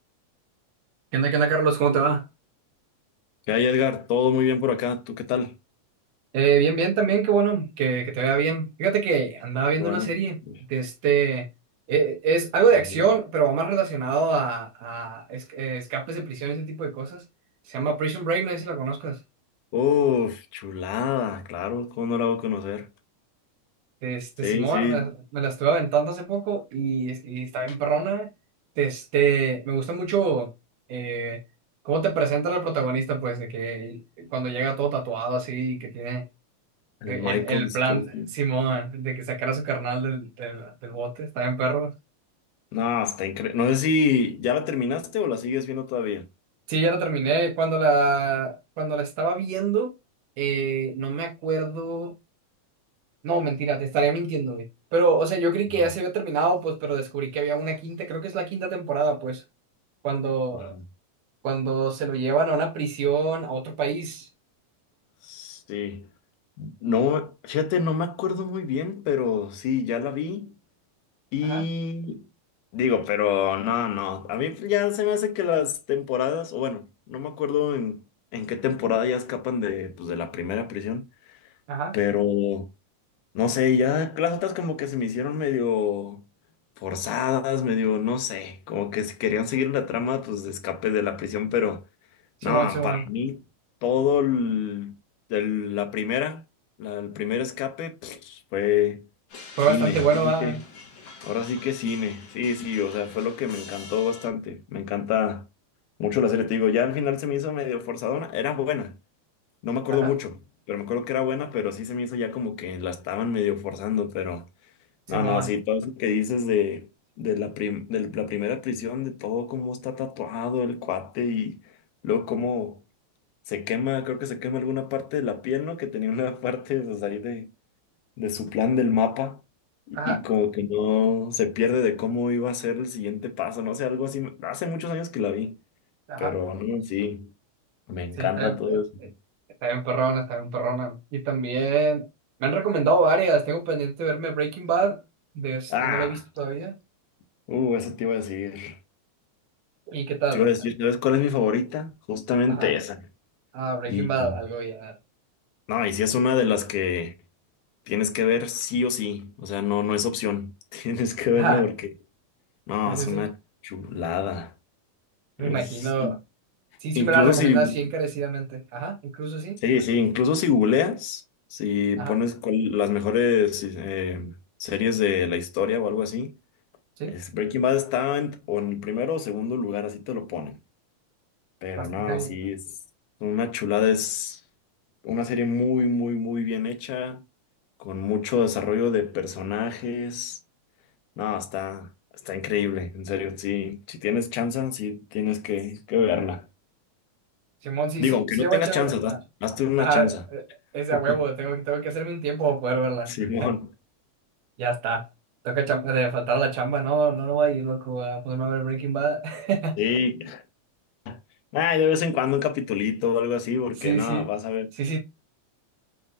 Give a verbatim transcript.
¿Qué onda, qué onda, Carlos? ¿Cómo te va? ¿Qué hay, Edgar? Todo muy bien por acá. ¿Tú qué tal? Eh, bien, bien, también, qué bueno que, que te vaya bien. Fíjate que andaba viendo una Bueno, serie de este... eh, es algo de acción, pero va más relacionado a, a es- eh, escapes de prisión, ese tipo de cosas. Se llama Prison Break, no sé si la conozcas. uf, chulada, claro, ¿cómo no la voy a conocer? Este, Sí, Simón, sí, me, me la estuve aventando hace poco y, y está bien perrona. Este, me gusta mucho eh, cómo te presenta el protagonista, pues, de que cuando llega todo tatuado así, que tiene el El, Michael el plan, Scofield. Simón, de que sacara a su carnal del, del, del bote, está en perro. No, está increíble. No sé si ya la terminaste o la sigues viendo todavía. Sí, ya la terminé. Cuando la, cuando la estaba viendo, eh, no me acuerdo. No, mentira, te estaría mintiendo, güey. Pero, o sea, yo creí que ya se había terminado, pues, pero descubrí que había una quinta, creo que es la quinta temporada, pues, cuando, Claro. cuando se lo llevan a una prisión, a otro país. Sí. No, fíjate, no me acuerdo muy bien, pero sí, ya la vi. Ajá. Y digo, pero no, no. A mí ya se me hace que las temporadas, o bueno, no me acuerdo en, en qué temporada ya escapan de, pues, de la primera prisión. Ajá. Pero no sé, ya las otras como que se me hicieron medio forzadas, medio, no sé, como que si querían seguir la trama, pues de escape de la prisión, pero Simón, no, para Simón. mí todo el, el- la primera, la- el primer escape pff, fue Fue bastante cine, bueno, sí va. que, ahora sí que cine, sí, sí, o sea, fue lo que me encantó bastante, me encanta mucho la serie, te digo, ya al final se me hizo medio forzadona, era buena, no me acuerdo Ajá. mucho, pero me acuerdo que era buena, pero sí se me hizo ya como que la estaban medio forzando, pero no, no, Simón. sí, todo eso que dices de, de la prim- de la primera prisión, de todo cómo está tatuado el cuate y luego cómo se quema, creo que se quema alguna parte de la piel, ¿no? Que tenía una parte pues, ahí de, de su plan del mapa y, y Ajá. como que no se pierde de cómo iba a ser el siguiente paso, no sé, algo así. Hace muchos años que la vi, Ajá. pero no, sí, me Sí, encanta está, todo eso. está bien perrona, está bien perrona. Y también me han recomendado varias. Tengo pendiente de verme Breaking Bad. De este, no la he Ah, visto todavía. uh, eso te iba a decir. ¿Y qué Te iba a tal? decir, ¿sabes cuál es mi favorita? Justamente Ajá. esa. Ah, Breaking Y Bad, algo ya. no, y sí es una de las que tienes que ver sí o sí. O sea, no, no es opción. Tienes que verla Ajá. porque no, Sí, sí, es sí. una chulada. Me Es, imagino. Sí, sí me la incluso recomiendas así si, encarecidamente. Ajá, incluso sí. sí, sí, incluso si googleas, si Ajá. pones cuál- las mejores eh, series de la historia o algo así, Sí. es, Breaking Bad está en, o en el primero o segundo lugar, así te lo ponen. Pero Bastante no, bien. sí, es una chulada, es una serie muy, muy, muy bien hecha, con mucho desarrollo de personajes. No, está, está increíble, en serio, sí, si tienes chance, sí tienes que, que verla. Simón, sí, Digo, sí, aunque sí, no le voy a tengas echar una chance, das- oreja. hazte una chance. Ajá, eh, es de a huevo, tengo, tengo que hacerme un tiempo para poder verla. Simón, Ya está. Toca chamba, de faltar la chamba, no, no, no voy a ir loco a ponerme a ver Breaking Bad. sí. Ah, de vez en cuando un capitulito o algo así, porque Sí, no, sí, vas a ver. sí, sí.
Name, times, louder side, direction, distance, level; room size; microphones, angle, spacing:
voice 1, 1.1-2.2 6.3-10.4 10.7-11.5 11.9-17.2 17.7-19.2 24.0-28.3 28.8-30.5 30.9-31.4 31.9-36.2 37.1-38.0 38.3-41.9 46.7-49.9 50.4-52.1 53.2-54.6 54.9-59.4 60.0-60.7 61.4-64.3 71.4-71.7 81.7-82.0 92.4-93.0 99.6-100.6 109.9-110.1 115.1-115.5 129.9-130.2 136.1-136.3 138.2-138.8 139.6-142.1 142.4-145.0 145.4-146.7 149.9-150.4 152.5-152.7 153.5-155.0 161.3-161.6 162.9-163.3 165.4-166.2 166.8-169.6 172.0-172.1 177.0-177.1 181.8-182.3 197.6-199.2 199.8-200.4 200.7-203.1 204.6-205.1 205.4-209.8 213.8-214.3 214.8-215.0, right 5 dB, 85° right, 2.6 m, -25 dB
voice 2, 3.5-5.5 9.8-10.1 19.7-22.9 24.4-25.1 37.0-38.3 42.7-46.2 60.5-60.8 65.2-66.1 66.6-70.5 71.3-72.2 72.7-78.0 78.3-81.1 81.9-82.7 83.4-86.2 86.8-91.8 92.4-93.4 93.8-95.0 95.3-96.4 96.8-99.0 99.7-100.6 101.2-105.4 106.0-108.9 109.6-110.4 110.7-114.5 115.1-116.9 117.2-121.6 122.0-122.8 123.5-127.5 128.2-129.4 129.9-135.5 136.2-137.3 137.9-139.1 145.7-146.2 147.5-148.8 150.3-153.0 153.9-154.3 155.7-157.1 157.9-161.7 162.7-163.3 163.6-164.5 165.4-166.2 167.0-167.8 169.6-171.2 171.5-174.3 174.6-176.3 177.1-180.6 181.6-182.6 183.2-184.4 185.0-187.2 187.8-190.4 191.2-191.9 192.3-196.4 198.0-199.1 199.4-200.2 201.1-201.2 203.1-203.7 209.8-210.4 211.1-211.2 211.5-214.7, left 7 dB, 85° left, 2.3 m, -26 dB
sound 1, 99.3-104.3, left 4 dB, 55° left, 1.5 m, -44 dB
7.5 x 2.6 x 2.5 m
omnidirectional pair, 3.5 m